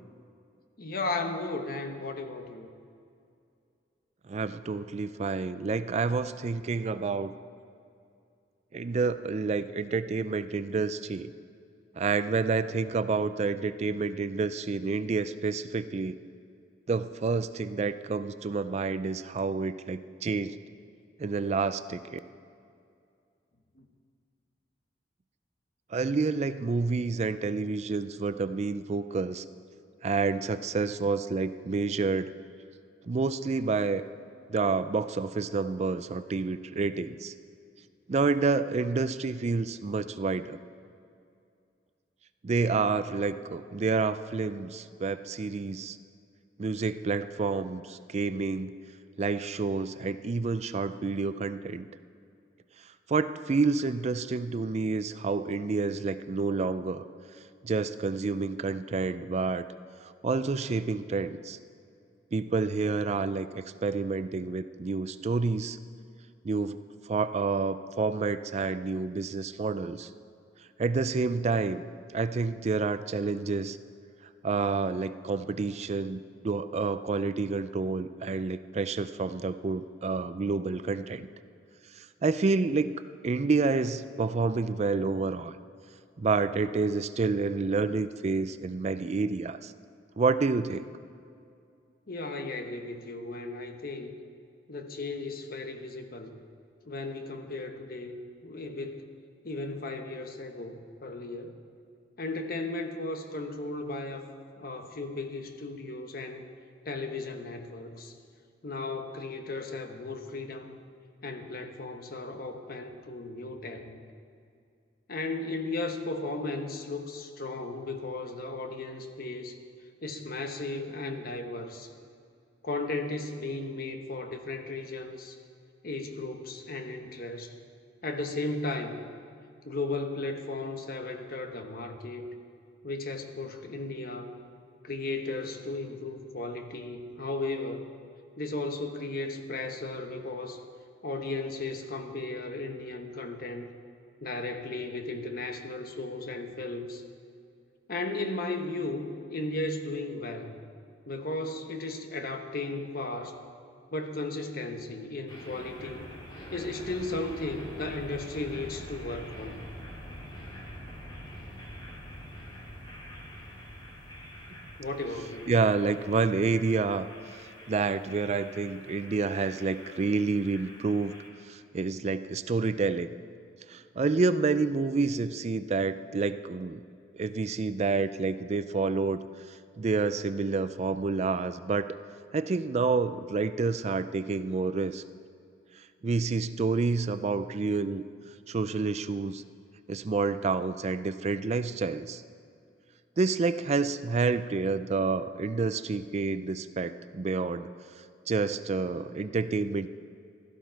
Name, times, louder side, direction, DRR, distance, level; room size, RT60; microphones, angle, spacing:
voice 1, 0.8-2.7 23.8-23.9 92.1-94.2 94.7-96.4 96.9-99.1 99.4-101.6 102.2-104.3 104.6-106.5 106.9-108.1 108.6-110.8 111.2-114.0 115.1-119.6 120.0-121.9 122.6-125.4 125.8-127.5 128.0-129.0 129.7-132.3 132.8-134.3 134.8-137.9 138.4-140.6 141.0-143.7 144.2-147.0 147.9-150.6 151.1-153.4 153.9-156.1 156.5-159.6 164.8-165.5, left 2 dB, 55° left, 6 dB, 1.1 m, -35 dB
voice 2, 4.3-7.3 8.7-11.3 12.0-16.2 16.9-20.6 21.2-22.2 25.9-29.4 30.0-32.3 33.0-34.0 34.5-37.3 38.1-40.6 42.4-46.0 46.6-48.7 49.2-51.9 53.1-57.0 57.6-59.6 60.0-61.6 62.3-65.8 66.4-66.8 67.1-70.1 70.8-71.8 72.1-73.8 74.4-81.3 81.9-85.6 86.2-89.7 90.2-90.9 165.5-167.1 167.7-171.2 171.5-173.1 173.7-176.8 177.1-181.9 182.3-185.0 186.0-188.0 188.5-189.4 189.9-192.2 193.2-197.7 198.3-199.9, right 4 dB, 35° right, 13 dB, 0.4 m, -29 dB
sound 1, 155.3-171.3, equal, 25° left, 2.3 m, -45 dB
16.0 x 13.0 x 4.6 m, 2.4 s
head